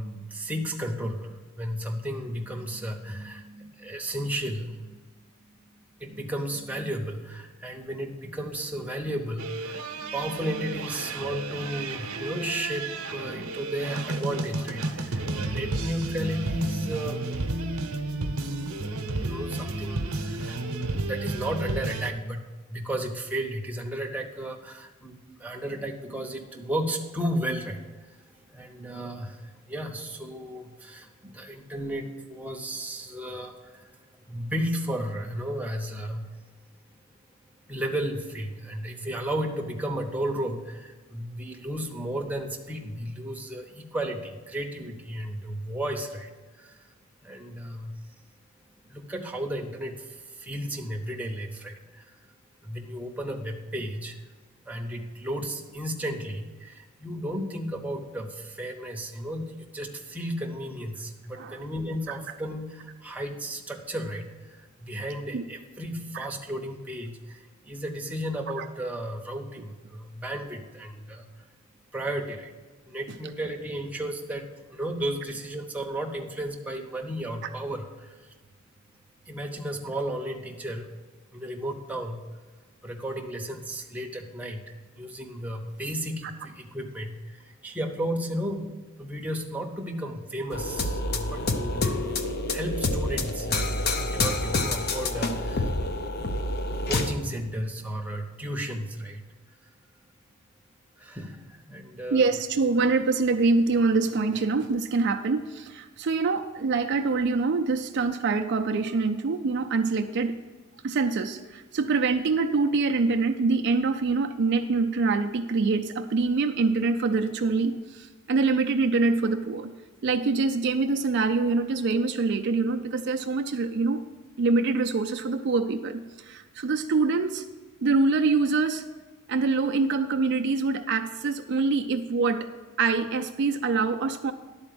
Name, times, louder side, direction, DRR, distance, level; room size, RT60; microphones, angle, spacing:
voice 1, 0.0-5.0 6.0-34.0 34.3-36.3 37.7-46.9 47.2-48.1 48.8-52.2 52.6-54.2 54.6-71.2 71.9-72.5 72.9-78.3 79.3-80.9 81.3-82.2 82.8-88.7 89.0-92.0 92.5-95.7 96.8-99.3 101.0-102.3, right 1 dB, 5° right, 2 dB, 0.7 m, -34 dB
sound 1, 9.4-22.1, right 2 dB, 70° right, 0.8 m, -32 dB
sound 2, 90.5-97.1, left 2 dB, 45° left, 0.6 m, -28 dB
voice 2, 102.1-110.4 110.8-119.7 120.0-124.0 124.4-127.4 127.8-128.8 129.3-132.5 132.8-134.3, right 4 dB, 50° right, 5 dB, 0.4 m, -25 dB
11.0 x 4.3 x 7.6 m, 1.3 s
head